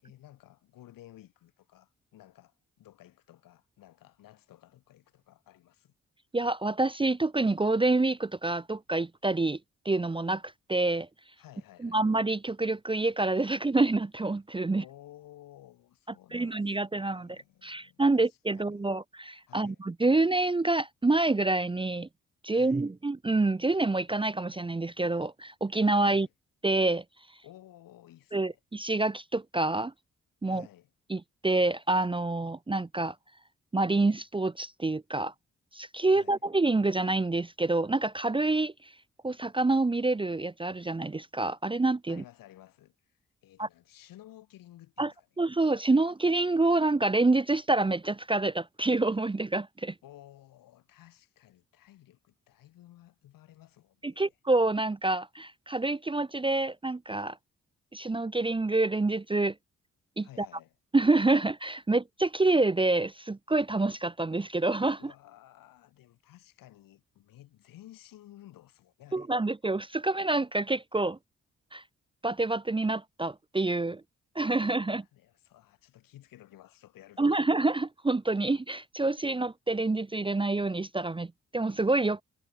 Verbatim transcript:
えーなんかゴールデンウィークとか、なんかどっか行くとか、なんか夏とかどっか行くとかあります？いや、私、特にゴールデンウィークとかどっか行ったりっていうのもなくて、はいはいはい。あんまり極力家から出たくないなって思ってるんです。おー、暑いのそうなんです苦手なので。ね。なん確ですけど、かに。あの、はい。じゅうねんが前ぐらいに、10はい。年、うん、じゅうねんも行かないかもしれないんですけど、沖縄はい。行って、おー、いいっすね。石垣とかもはい。行って、あの、なんか、マリンスポーツっていうか、スキューバはい。ダイビングじゃないんですけど、なんか軽い、こう、魚を見れるやつあるじゃないですか。あれなんていうの？ありますあります。えっと、あ、なんて、シュノーケリングっていうんあ、ですかね。そうそう、シュノーケリングをなんか連日したらめっちゃ疲れたっていう思い出があって。おー、確かに体力だいぶま奪われますもんで、結ね。構なんか軽い気持ちでなんかシュノーケリング連日行ったら はいはい。めっちゃ綺麗ですっごい楽しかったんですけど。うわー、でも確かにめ全身運動ですもんね、あそうれ。なんですよ。二日目なんか結構バテバテになったっていう。あー、でもそう、あーちょっと気ぃつけときます。ちょっとやるとき。本当に調子に乗って連日入れないようにしたらめ、でもすごいよ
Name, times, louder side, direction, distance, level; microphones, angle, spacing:
voice 1, 0.0-5.9 11.4-12.0 14.7-18.9 19.5-19.8 22.5-22.9 26.0-26.3 27.4-28.6 30.4-30.9 36.1-36.4 42.1-45.2 50.0-54.3 60.2-60.8 65.0-69.3 74.9-77.4, left 14 dB, 80° left, 7.5 m, -54 dB
voice 2, 6.3-9.6 9.8-11.1 11.8-14.8 16.3-22.1 22.4-26.3 26.6-27.0 28.3-29.9 30.4-30.7 31.1-33.1 33.7-35.3 35.7-38.9 39.2-42.2 43.6-43.7 45.0-45.1 45.4-49.9 54.0-57.4 57.9-59.5 60.2-60.5 60.9-65.0 69.1-71.2 71.7-71.8 72.2-74.0 74.4-75.0 77.2-82.2, right 2 dB, 15° right, 0.6 m, -27 dB
hypercardioid pair, 45°, 33 cm